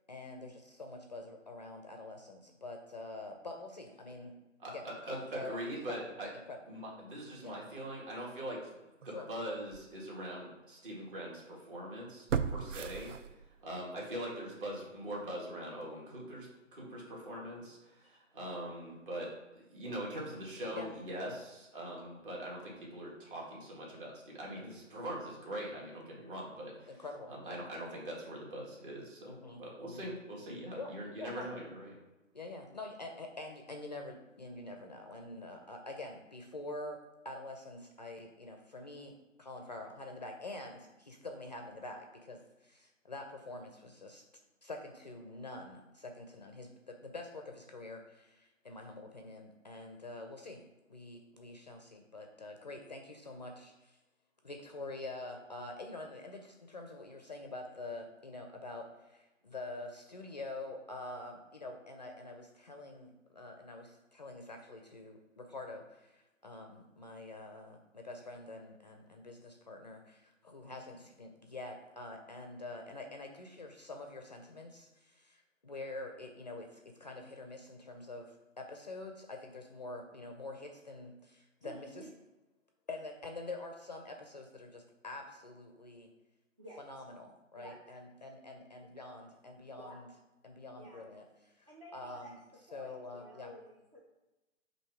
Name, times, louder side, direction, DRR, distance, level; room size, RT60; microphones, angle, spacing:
voice 1, 0.1-4.3 4.7-6.1 6.5-6.6 7.4-7.6 9.1-9.3 12.8-13.1 20.7-20.9 26.9-27.7 29.3-30.2 30.8-31.5 32.3-44.2 44.6-50.6 50.9-54.0 54.4-82.1 82.9-86.1 86.8-90.1 90.4-92.4 92.7-93.5, left 2 dB, 35° left, 3 dB, 0.5 m, -46 dB
voice 2, 4.6-6.3 6.7-8.7 9.0-13.4 13.6-31.9, right 1 dB, 40° right, -3 dB, 2.0 m, -42 dB
sound 1, 9.0-9.1 9.7-9.8 12.3-13.7 14.1-14.2, right 7 dB, 70° right, 0.5 m, -35 dB
voice 3, 81.6-82.1 86.6-86.8 87.5-87.8 89.7-90.0 90.8-91.1 91.7-92.3 92.7-94.0, equal, 25° right, -4 dB, 0.5 m, -52 dB
7.3 x 2.7 x 4.7 m, 1.1 s
hypercardioid pair, 155°, 39 cm